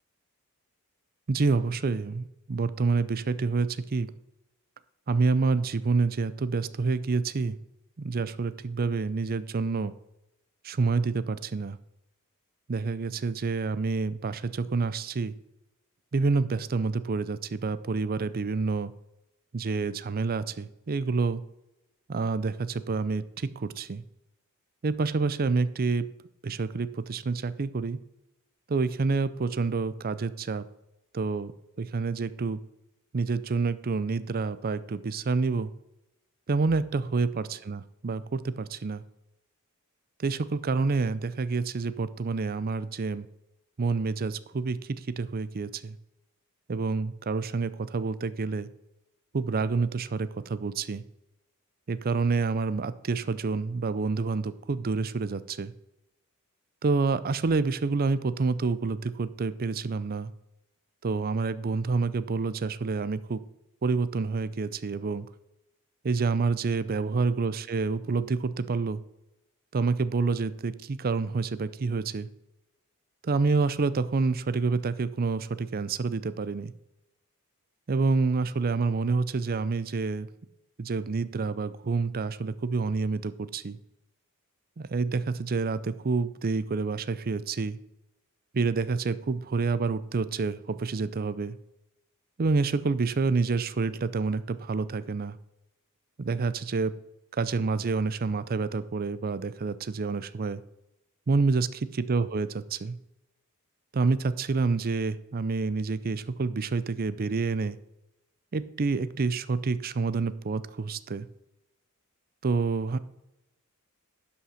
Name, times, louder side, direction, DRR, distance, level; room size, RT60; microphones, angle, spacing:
voice 1, 1.3-4.1 5.1-7.6 8.0-9.9 10.6-11.8 12.7-15.3 16.1-18.9 19.5-21.4 22.1-24.0 24.8-26.1 26.4-28.0 28.7-30.7 31.1-31.5 31.8-32.6 33.1-35.7 36.5-39.0 40.2-43.3 43.8-44.8 45.2-46.0 46.7-48.7 49.3-51.0 51.9-55.7 56.8-60.3 61.0-63.4 63.8-65.3 66.0-69.0 69.7-72.3 73.2-76.7 77.9-80.3 80.8-83.8 84.8-87.8 88.5-91.6 92.4-95.4 96.2-96.9 97.4-100.6 101.3-101.7 102.1-103.0 103.9-107.8 108.5-111.3 112.4-113.0, right 4 dB, 45° right, 15 dB, 0.5 m, -28 dB
11.0 x 5.7 x 5.8 m, 0.89 s
head